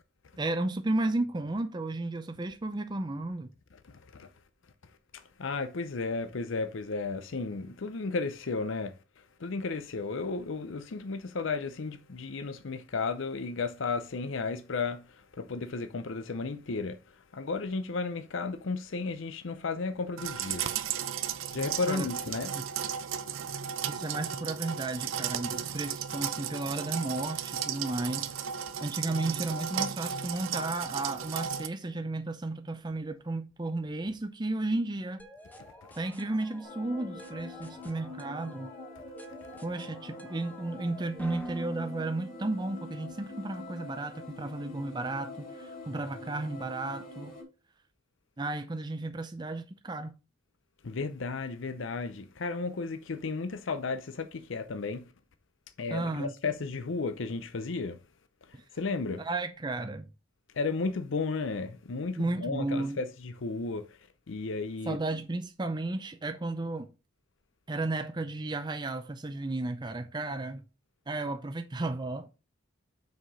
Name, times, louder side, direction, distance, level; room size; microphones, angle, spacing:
voice 1, 0.4-3.5 21.9-22.1 22.5-22.6 23.9-28.3 28.8-35.3 36.0-38.7 39.6-47.3 48.4-50.1 55.9-56.3 58.5-58.6 59.2-60.1 62.2-63.0 64.8-66.9 67.7-70.6 71.1-72.3, right 2 dB, 20° right, 0.5 m, -33 dB
voice 2, 5.1-8.9 9.4-17.0 17.3-20.7 21.5-22.5 35.8-35.9 37.8-37.9 50.8-55.0 55.8-58.0 58.5-59.2 60.5-63.9 64.3-65.0, left 4 dB, 70° left, 0.6 m, -34 dB
sound 1, 20.2-31.7, right 8 dB, 85° right, 0.7 m, -35 dB
sound 2, 35.2-43.0, right 1 dB, 10° left, 0.9 m, -47 dB
sound 3, 36.6-47.4, left 2 dB, 45° left, 3.5 m, -46 dB
6.3 x 4.8 x 5.3 m
head